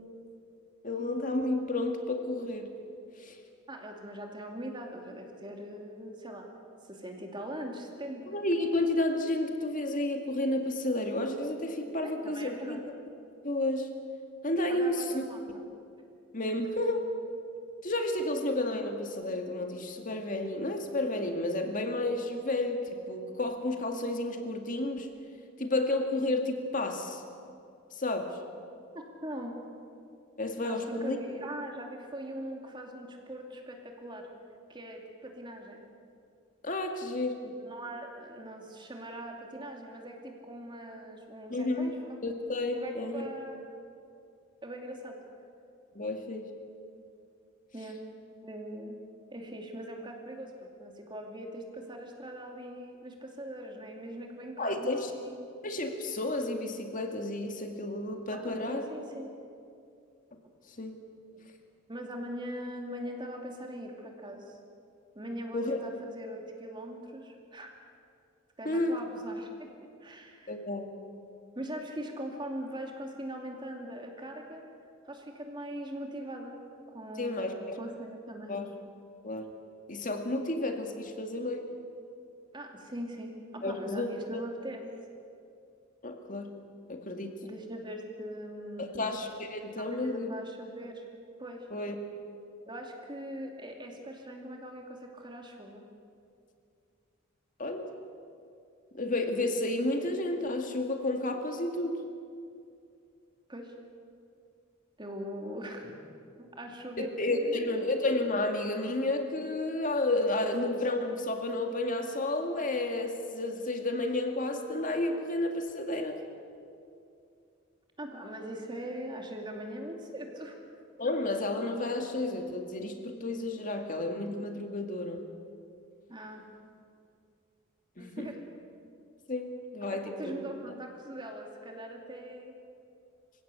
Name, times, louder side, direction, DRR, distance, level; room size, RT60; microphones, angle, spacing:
voice 1, 0.8-2.7 3.2-3.4 8.3-12.8 13.4-13.9 14.4-15.2 16.3-17.1 17.8-25.1 25.6-27.2 27.9-28.4 30.4-31.2 36.6-37.4 41.5-41.9 42.2-43.3 45.9-46.5 54.6-55.1 55.6-58.8 60.8-61.0 65.5-65.8 68.6-69.0 70.5-71.0 77.2-77.8 78.5-78.7 79.2-79.5 79.9-81.7 83.6-84.4 86.0-86.6 86.9-87.4 88.8-90.3 91.7-92.0 97.6-97.9 98.9-102.0 107.0-116.2 121.0-125.3 128.0-128.3 129.3-130.4, left 2 dB, 40° left, 4 dB, 2.2 m, -31 dB
voice 2, 3.7-6.5 6.8-8.3 12.0-12.8 14.7-15.7 29.2-29.6 30.6-34.3 34.7-35.8 37.4-42.2 42.7-43.7 44.6-45.2 47.7-48.0 48.4-49.0 49.3-55.4 58.3-59.3 61.9-64.6 65.1-67.7 68.6-70.5 71.5-74.6 75.0-76.5 76.9-78.5 82.5-84.8 87.4-89.1 89.8-91.0 91.4-91.7 92.7-95.8 103.5-103.7 105.0-105.9 106.4-107.8 118.0-120.6 126.1-126.4 128.0-128.4 129.9-132.5, right 1 dB, 25° right, 2 dB, 2.6 m, -41 dB
26.0 x 16.5 x 8.3 m, 2.4 s
head